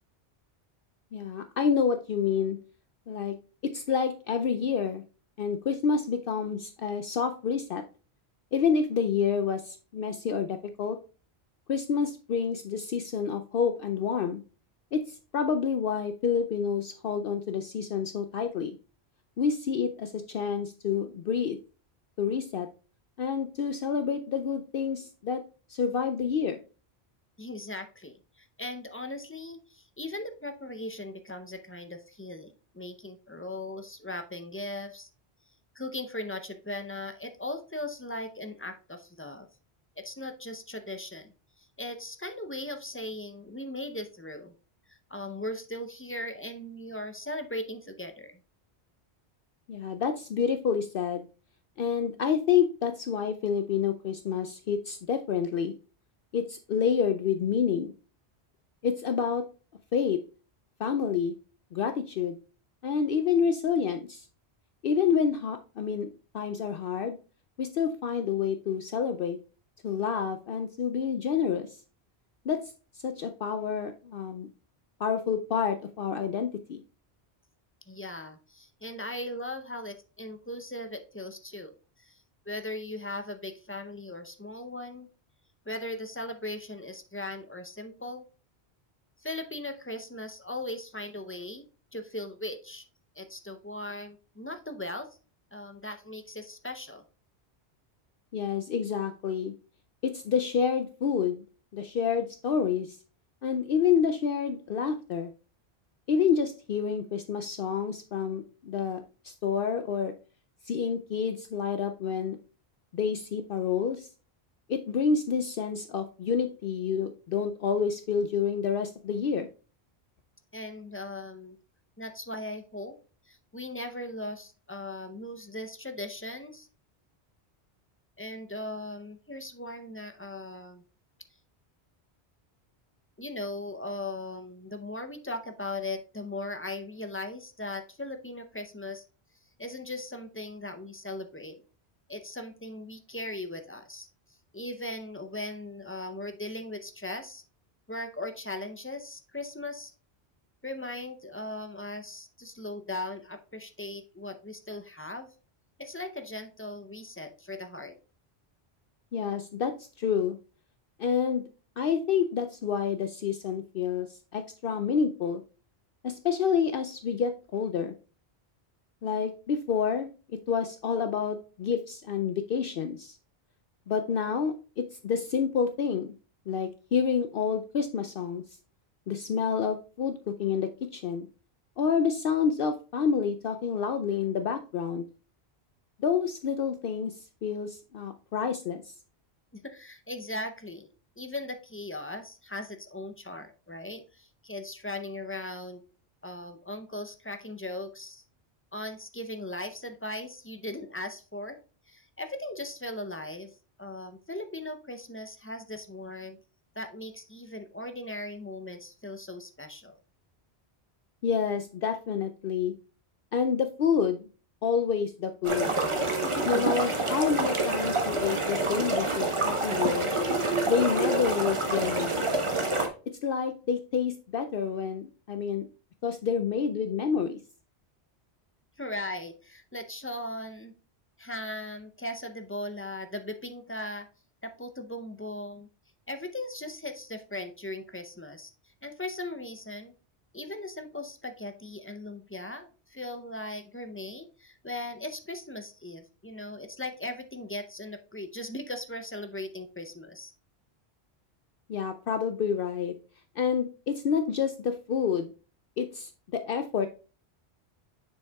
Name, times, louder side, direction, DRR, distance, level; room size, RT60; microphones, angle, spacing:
voice 1, 1.1-2.6 3.1-3.3 3.6-5.0 5.4-7.8 8.5-11.0 11.7-14.4 14.9-18.8 19.4-21.6 22.2-22.7 23.2-25.4 25.7-26.6 49.7-51.2 51.8-55.7 56.3-57.9 58.8-59.4 59.9-60.2 60.8-61.3 61.7-62.4 62.8-64.3 64.8-67.2 67.6-69.4 69.8-71.8 72.5-72.6 73.0-74.5 75.0-76.8 98.3-99.5 100.0-101.4 101.7-103.0 103.4-105.3 106.1-110.1 110.7-112.4 112.9-114.1 114.7-119.5 159.1-160.4 161.0-161.5 161.8-165.4 166.0-168.0 169.0-173.2 173.9-176.1 176.5-178.4 179.1-181.3 181.8-185.1 186.0-188.9 211.2-212.7 213.3-214.3 214.6-215.7 216.5-220.1 220.7-222.3 223.1-225.7 226.0-227.4 251.7-252.9 253.4-255.3 255.8-256.9, left 7 dB, 65° left, 8 dB, 0.7 m, -28 dB
voice 2, 27.4-35.1 35.8-39.5 40.0-44.5 44.9-48.4 77.9-81.7 82.0-85.1 85.7-88.2 89.2-91.7 91.9-92.8 93.2-95.2 95.5-97.0 120.5-121.6 122.0-123.0 123.3-126.7 128.2-130.8 133.2-139.0 139.6-141.6 142.1-144.1 144.5-147.4 147.9-149.9 150.6-155.3 155.8-158.0 189.5-190.9 191.2-195.8 196.2-198.2 198.7-201.6 201.9-206.4 206.7-210.0 216.2-216.7 228.8-230.8 231.2-234.1 234.4-235.7 236.1-238.5 238.8-239.9 240.3-250.3, left 1 dB, 20° left, 8 dB, 0.4 m, -38 dB
sound 1, 215.4-222.9, right 2 dB, 30° right, 0.9 m, -27 dB
7.2 x 6.3 x 2.2 m, 0.35 s
omnidirectional pair, 1.1 m